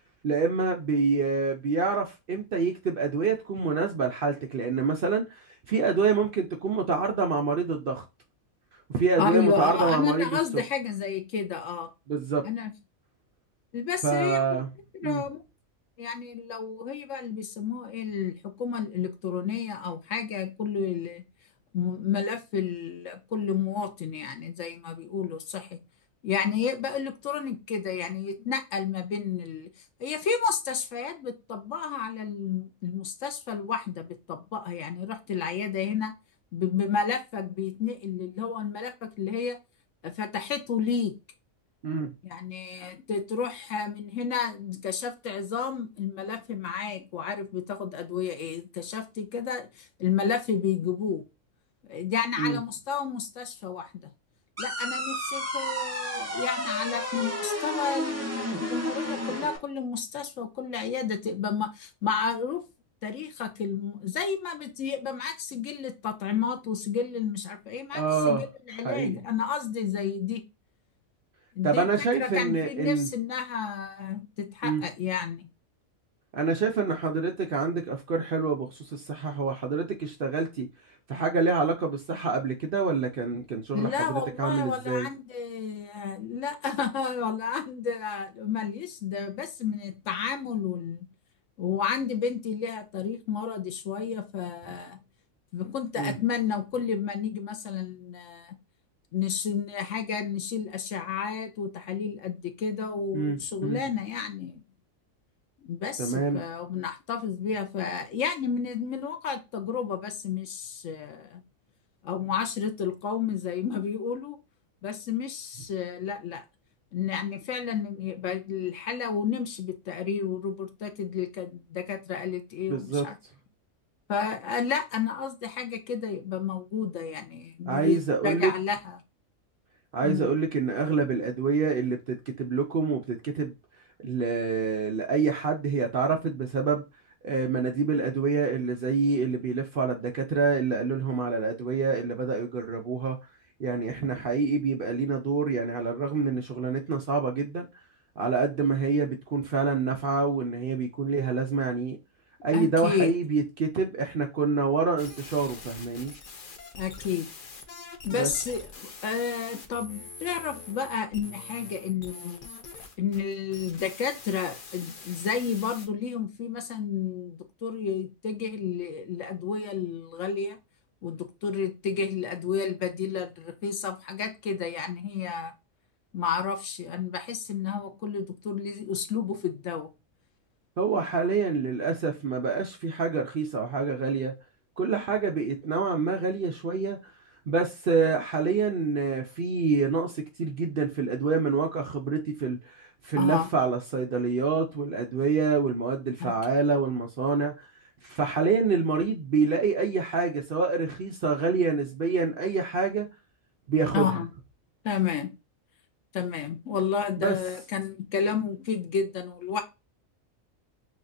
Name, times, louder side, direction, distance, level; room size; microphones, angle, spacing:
voice 1, 0.2-8.0 8.9-10.3 10.5-10.6 12.1-12.5 14.0-14.7 15.0-15.2 41.8-42.1 52.4-52.6 67.9-68.4 68.8-69.2 71.6-73.1 74.6-74.8 76.3-80.7 81.1-85.1 96.0-96.2 103.1-103.8 106.0-106.4 122.7-123.1 127.7-128.5 129.9-133.5 134.0-136.8 137.2-143.2 143.6-147.7 148.2-152.0 152.4-156.1 158.1-158.3 180.8-184.3 184.8-187.1 187.5-197.7 198.0-203.1 203.7-204.1 207.2-207.4, right 4 dB, 60° right, 0.6 m, -27 dB
voice 2, 9.2-11.9 12.4-12.7 13.7-14.6 14.9-15.4 16.0-21.2 21.7-25.8 26.2-29.7 30.0-36.1 36.5-39.6 40.0-41.1 42.2-49.7 50.0-51.2 51.9-54.1 54.6-62.6 63.0-70.4 71.6-75.4 83.7-91.1 91.6-95.0 95.5-98.6 99.1-104.6 105.6-111.4 112.0-114.4 114.8-116.4 116.9-123.1 124.1-129.0 130.0-130.3 152.5-153.1 156.7-157.3 158.0-162.5 163.0-170.6 171.0-175.5 176.1-179.9 180.9-181.1 193.1-193.5 196.2-196.3 203.9-204.3 204.8-205.3 206.1-209.6, left 7 dB, 70° left, 1.0 m, -31 dB
sound 1, 54.6-59.6, equal, 10° right, 1.2 m, -32 dB
sound 2, 155.0-165.9, left 4 dB, 50° left, 0.7 m, -44 dB
6.3 x 2.4 x 2.5 m
omnidirectional pair, 1.4 m